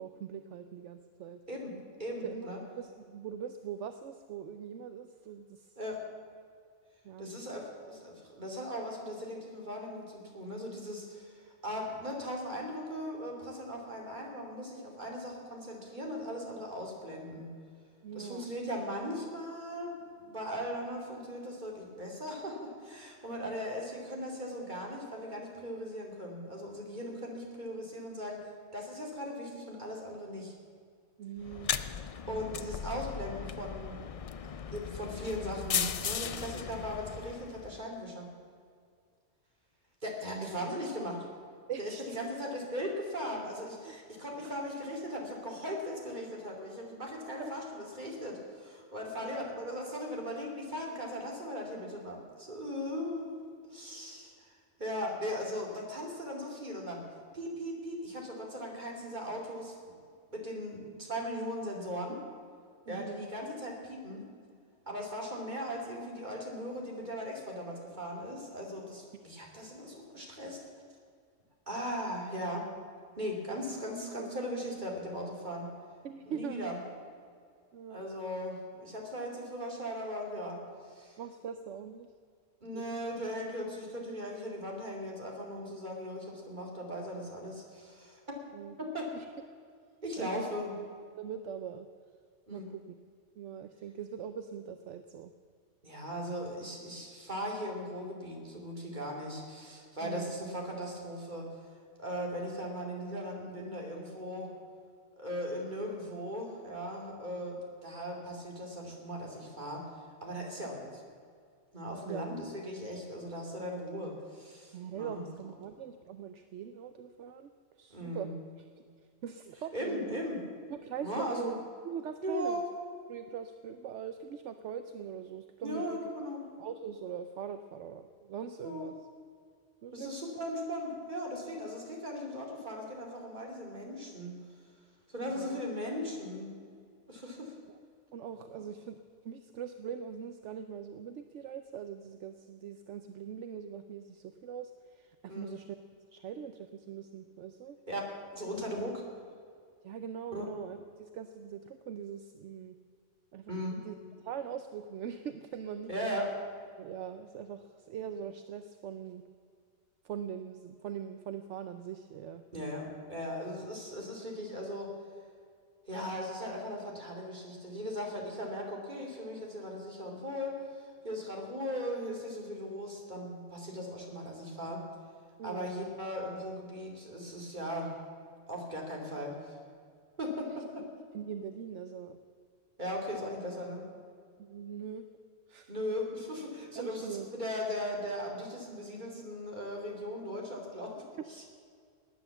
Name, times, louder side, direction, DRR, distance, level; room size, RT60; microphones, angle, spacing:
voice 1, 0.0-1.4 2.2-2.5 2.8-5.8 7.0-7.3 18.0-18.5 31.2-31.7 32.2-32.6 40.3-40.5 41.7-42.2 43.8-43.9 44.4-44.5 47.4-47.5 62.9-63.3 74.2-74.3 76.0-76.6 77.7-78.0 81.2-82.1 82.7-83.0 88.5-88.7 89.1-89.3 90.2-90.5 91.2-91.9 92.5-92.8 93.4-95.3 100.0-100.4 112.1-112.3 114.7-117.5 117.8-118.3 118.8-118.9 119.2-120.2 120.7-121.6 121.8-122.6 123.1-126.0 126.6-128.9 129.8-130.1 135.3-135.6 137.7-137.8 138.1-139.0 139.2-145.8 146.1-147.8 148.8-148.9 149.8-152.8 153.3-153.5 153.8-153.9 154.2-155.9 156.8-159.2 160.0-162.4 175.4-175.7 181.1-182.2 184.4-185.1 185.5-185.7 186.8-187.3, right 8 dB, 75° right, 9 dB, 1.0 m, -42 dB
voice 2, 2.0-2.6 5.8-6.0 7.2-17.5 18.1-28.4 28.7-30.5 32.3-34.0 34.4-38.3 40.0-41.2 41.8-53.4 53.7-57.0 57.3-59.9 60.3-62.2 62.9-64.2 64.9-70.6 71.7-72.7 73.2-75.7 76.2-76.8 77.9-80.6 80.9-81.2 82.6-88.3 88.8-89.1 90.0-90.7 92.5-92.7 95.8-101.5 102.0-104.5 105.2-107.6 107.8-109.8 110.2-111.0 111.7-115.2 117.9-118.3 119.7-120.4 121.0-121.6 122.2-122.6 125.6-126.4 128.6-128.9 129.9-134.4 135.1-136.5 137.1-137.5 138.5-138.6 145.3-145.5 147.9-149.0 150.3-150.5 153.5-153.8 155.9-156.3 162.5-164.9 165.9-174.8 175.4-177.9 178.5-179.6 180.2-180.9 182.8-183.8 185.7-191.0 191.3-191.4, equal, 40° right, -1 dB, 3.1 m, -38 dB
sound 1, 31.4-37.8, left 7 dB, 70° left, 0.3 m, -37 dB
18.5 x 10.0 x 7.2 m, 2.2 s
omnidirectional pair, 1.3 m